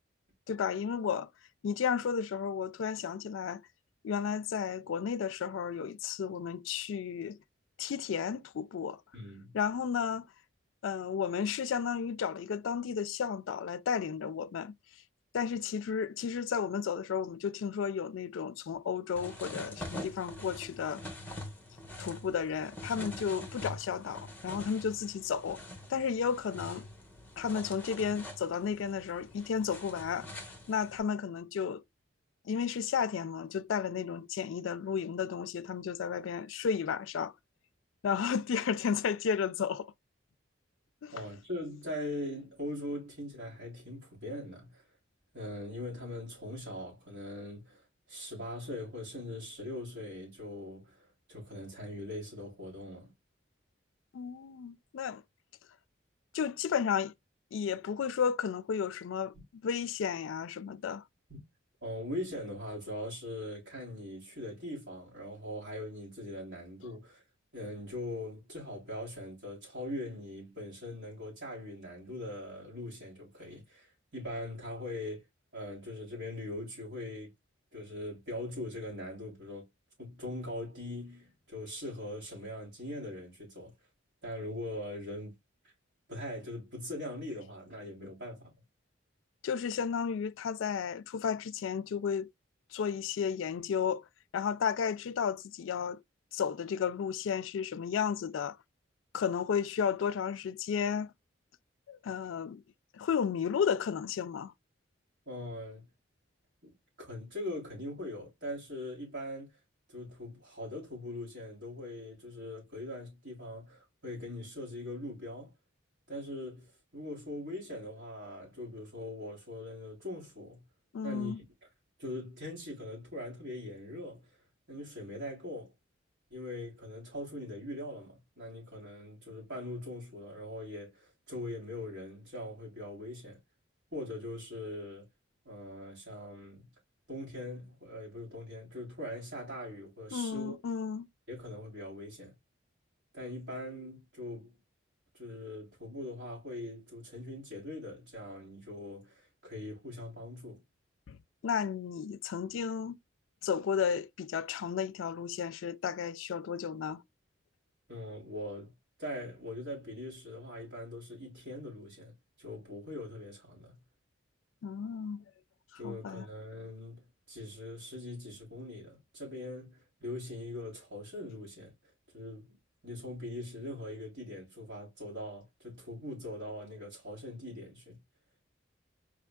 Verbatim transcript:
对吧？因为我你这样说的时候，我突然想起来，原来在国内的时候，有一次我们去梯田徒步，嗯然后呢，嗯、我们是相当于找了一个当地的向导来带领着我们，但是其实其实，在我们走的时候，我们就听说有那种从欧洲或者什么地方过去的徒步的人，他们就不找向导，然后他们就自己走，但是也有可能。他们从这边走到那边的时候，一天走不完，那他们可能就因为是夏天嘛，就带了那种简易的露营的东西，他们就在外边睡一晚上，然后第二天再接着走。哦，这在欧洲听起来还挺普遍的。嗯，因为他们从小可能十八岁或者甚至十六岁就就可能参与类似的活动了。哦，那就基本上也不会说可能会有什么危险呀什么的。嗯，危险的话主要是看你去的地方，然后还有你自己的难度。嗯，你就最好不要选择超越你本身能够驾驭难度的路线就可以。一般他会，呃，就是这边旅游局会就是标注这个难度，比如说中中高低，就适合什么样经验的人去走。但如果人不太就是不自量力的话，那也没有办法。就是相当于他在出发之前就会做一些研究，然后大概知道自己要走的这个路线是什么样子的，可能会需要多长时间，呃，会有迷路的可能性吗？嗯，肯这个肯定会有，但是一般就徒好的徒步路线都会就是隔一段地方会给你设置一个路标，但是如果说危险的话，就比如说我说的那个中暑，那嗯，你就是天气可能突然特别炎热，那你水没带够，因为可能超出你的预料了嘛，那你可能就是半路中暑了，然后也周围也没有人，这样会比较危险。或者就是，呃，像冬天，呃，也不是冬天，就是突然下大雨或者失误，嗯嗯，也可能会比较危险。但一般就就是徒步的话，会就成群结队的，这样你就可以互相帮助。那你曾经走过的比较长的一条路线是大概需要多久呢？嗯，我在我就在比利时的话，一般都是一天的路线，就不会有特别长的，嗯，好就可吧，能几十、十几、几十公里的。这边流行一个朝圣路线，就是你从比利时任何一个地点出发，走到就徒步走到那个朝圣地点去。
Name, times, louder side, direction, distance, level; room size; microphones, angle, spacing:
voice 1, 0.5-1.3 1.6-3.6 4.0-7.4 7.8-9.0 9.5-10.3 10.8-14.8 15.3-21.0 22.0-25.6 25.9-26.9 27.4-30.3 30.7-31.8 32.5-37.3 38.0-39.9 41.0-41.2 54.1-55.2 56.3-57.1 57.5-61.0 89.4-92.3 92.7-94.0 94.3-96.0 96.3-98.6 99.1-101.1 101.9-102.6 102.9-104.5 120.9-121.4 140.1-141.1 151.1-151.2 151.4-153.0 153.4-157.0 164.6-165.2 165.8-166.3, left 7 dB, 75° left, 0.3 m, -33 dB
voice 2, 9.1-9.6 41.1-44.8 45.3-47.8 48.1-53.1 59.3-59.4 61.3-61.4 61.8-67.2 67.5-73.9 74.1-75.2 75.5-77.3 77.7-79.7 80.0-83.7 84.2-85.4 86.1-88.5 105.2-105.9 106.6-106.7 107.0-109.5 109.9-115.5 116.1-120.6 121.0-121.3 122.0-124.3 124.7-125.7 126.3-133.4 133.9-135.1 135.4-136.7 137.1-140.5 141.3-142.3 143.1-144.6 145.1-150.6 157.9-158.7 159.0-163.8 165.8-171.7 172.1-172.6 172.8-178.0, left 1 dB, 60° right, 3.2 m, -41 dB
sound 1, 19.2-31.0, left 1 dB, 10° left, 0.9 m, -45 dB
4.8 x 3.5 x 2.2 m
head